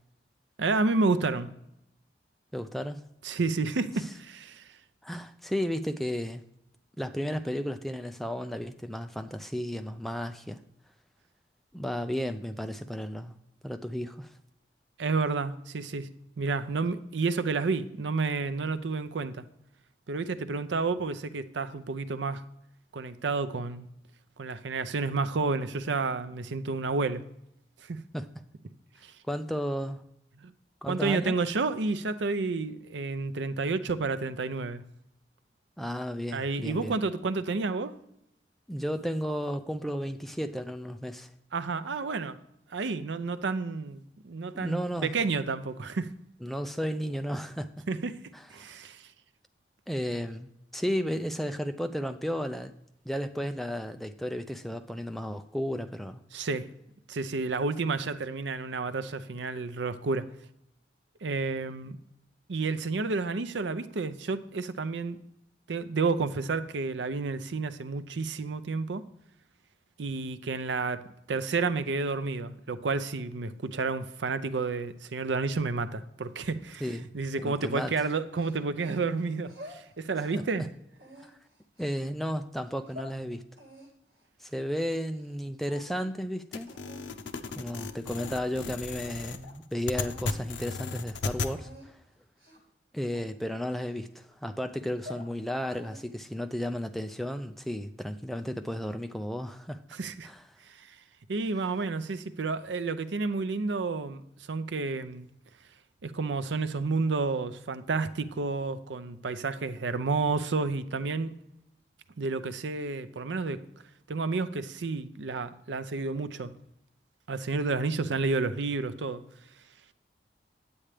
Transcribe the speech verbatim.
Eh, a mí me gustaron. ¿Te gustaron? Sí, sí. Sí, viste que las primeras películas tienen esa onda, viste, más fantasía, más magia. Va bien, me parece, para, lo- para tus hijos. Es verdad, sí, sí. Mirá, no, me- y eso que las vi, no me, no lo tuve en cuenta. Pero viste, te preguntaba vos porque sé que estás un poquito más conectado con, con las generaciones más jóvenes. Yo ya me siento un abuelo. ¿Cuánto, ¿Cuántos cuántos años años? tengo yo? Y ya estoy en treinta y ocho para treinta y nueve. Ah, bien, Ahí, ¿y bien, vos bien. cuánto, cuánto tenías vos? Yo tengo, cumplo veintisiete ahora en unos meses. Ajá, ah, bueno, ahí, no, no tan, no No, tan no, pequeño tampoco. no soy niño, no. Eh, sí, ve- esa de Harry Potter van piola. Ya después la, la historia, viste, se va poniendo más oscura, pero Sí, sí, sí, la última ya termina en una batalla final re oscura. Eh, ¿y El Señor de los Anillos la viste? Yo esa también te- debo confesar que la vi en el cine hace muchísimo tiempo y que en la tercera me quedé dormido, lo cual si me escuchara un fanático de Señor de los Anillos me mata, porque sí, dice, ¿cómo un te puedes quedar, temach. do- cómo te puedes quedar dormido? ¿Esa las viste? Eh, no, tampoco, no las he visto. Se ven interesantes, viste. Como te comentaba yo que a mí me veía cosas interesantes de Star Wars, eh, pero no las he visto. Aparte creo que son muy largas, así que si no te llaman la atención, sí, tranquilamente te puedes dormir como vos. Y más o menos, sí, sí, pero eh, lo que tiene muy lindo son que es como son esos mundos fantásticos, con paisajes hermosos y también de lo que sé, por lo menos de, tengo amigos que sí la, la han seguido mucho. Al Señor de los Anillos se han leído los libros, todo.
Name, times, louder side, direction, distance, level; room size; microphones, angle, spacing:
voice 1, 0.6-1.5 3.2-4.7 15.0-16.1 16.4-19.4 20.1-22.4 22.9-23.9 24.4-27.2 27.9-28.0 29.0-29.1 30.4-30.5 30.9-34.8 36.3-38.0 41.5-42.4 42.7-46.1 47.9-48.2 48.5-49.0 56.3-56.7 57.1-60.3 61.2-62.0 62.5-65.2 65.7-69.0 70.0-71.0 71.3-76.8 77.1-80.7 99.9-100.3 100.7-100.9 101.3-104.2 104.5-105.3 106.0-111.4 112.2-113.6 114.1-116.5 117.3-119.2, right 3 dB, 85° right, 0.6 m, -30 dB
voice 2, 2.5-3.0 5.0-6.4 7.0-10.6 11.7-13.3 13.6-14.3 28.1-28.3 29.3-30.1 30.8-31.4 35.8-37.0 38.7-41.3 44.5-45.2 46.4-47.8 48.3-48.7 49.9-52.7 53.1-56.2 76.8-77.1 77.4-77.9 80.3-80.4 81.2-81.4 81.8-83.4 84.4-86.7 87.5-92.0 92.9-99.8 100.2-100.4, equal, ahead, 0.3 m, -33 dB
sound 1, 77.6-78.9 79.4-80.5 81.0-82.0 82.6-83.2 83.6-85.3 85.6-86.2 86.7-87.1 87.8-87.9 88.2-88.7 89.1-89.2 89.4-89.6 90.0-90.4 90.7-91.0 91.5-91.9 92.4-92.7 93.1-94.3 94.8-95.3 95.7-96.2, left 1 dB, 55° right, 2.8 m, -49 dB
sound 2, 86.5-91.5, left 4 dB, 90° left, 0.6 m, -35 dB
8.8 x 8.5 x 3.3 m
head